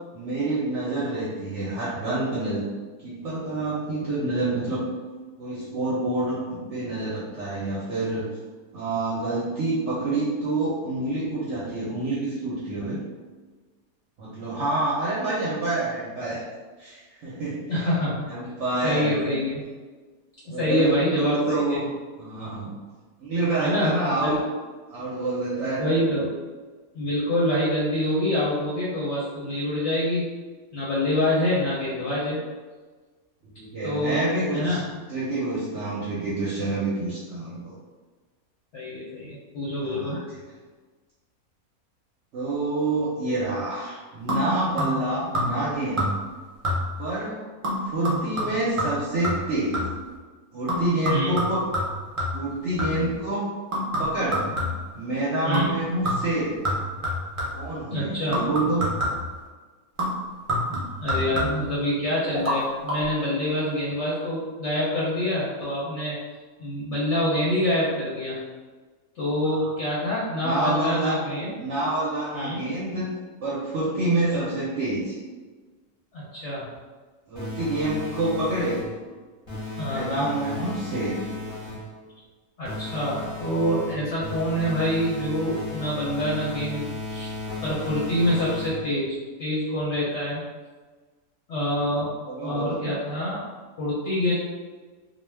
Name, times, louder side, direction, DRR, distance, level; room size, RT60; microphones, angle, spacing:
voice 1, 0.1-2.6 3.0-4.9 5.4-8.3 8.7-13.0 14.2-16.4 16.8-17.9 18.3-19.3 20.4-21.9 22.2-22.8 23.2-24.4 24.9-25.9 33.4-34.8 35.1-37.8 39.8-40.4 42.3-46.1 47.0-47.4 47.8-49.9 50.5-51.7 52.3-53.5 54.0-54.5 54.9-56.6 57.5-58.9 61.1-61.3 69.4-69.7 70.4-71.2 71.6-73.1 73.4-75.2 77.3-78.8 79.8-81.2 92.3-92.9, right 2 dB, 60° right, -8 dB, 0.8 m, -27 dB
voice 2, 17.7-18.3 18.8-19.6 20.5-21.8 23.6-24.4 25.8-26.3 26.9-30.3 30.7-32.4 33.8-34.3 34.5-34.8 38.7-40.2 51.1-51.4 55.5-55.7 57.9-58.4 61.0-66.2 66.6-68.4 69.2-71.5 72.3-72.6 74.3-74.5 76.1-76.7 79.8-80.3 82.6-87.3 87.6-90.4 91.5-92.1 92.4-93.4 93.8-94.3, left 1 dB, 60° left, -7 dB, 0.8 m, -26 dB
sound 1, 44.3-45.1 45.3-45.7 46.0-46.4 46.6-47.1 47.6-50.1 50.7-53.1 53.7-55.0 55.5-55.8 56.0-57.7 58.3-59.3 60.0-61.8 62.3-62.6 62.9-63.0, equal, 45° right, 0.4 m, -28 dB
sound 2, 77.3-79.0 79.5-82.0 82.6-89.0, left 3 dB, 25° left, 0.6 m, -35 dB
2.4 x 2.2 x 3.2 m, 1.4 s
omnidirectional pair, 1.5 m